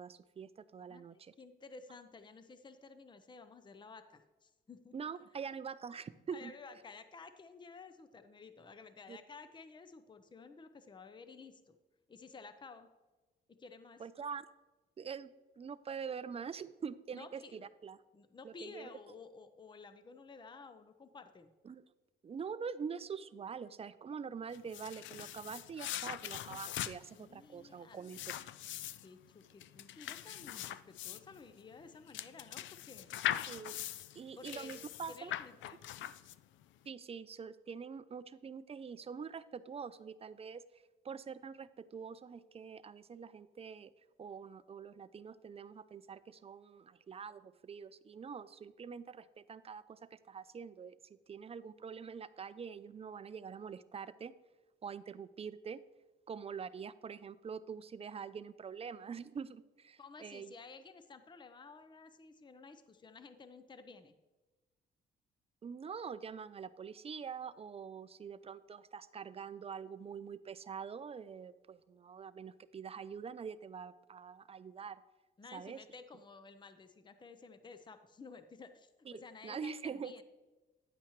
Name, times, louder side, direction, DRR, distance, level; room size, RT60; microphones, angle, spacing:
voice 1, 0.0-1.3 4.9-6.5 9.1-9.2 14.0-14.5 15.0-18.0 18.4-18.9 21.6-21.8 22.2-28.3 33.5-33.8 34.2-35.3 36.9-43.9 44.2-54.3 54.8-55.8 56.3-60.5 65.6-75.0 75.5-75.8 79.1-80.1, right 6 dB, 30° right, 15 dB, 0.4 m, -45 dB
voice 2, 0.9-4.9 6.3-11.8 12.1-12.9 13.5-14.0 17.1-17.7 18.1-21.5 27.1-28.0 29.0-33.5 34.4-34.7 35.1-35.8 60.0-64.1 75.4-80.2, left 4 dB, 25° left, 10 dB, 0.6 m, -53 dB
sound 1, 24.5-36.6, left 12 dB, 70° left, 0.4 m, -42 dB
10.0 x 8.4 x 3.1 m, 1.2 s
cardioid pair, 90°, 20 cm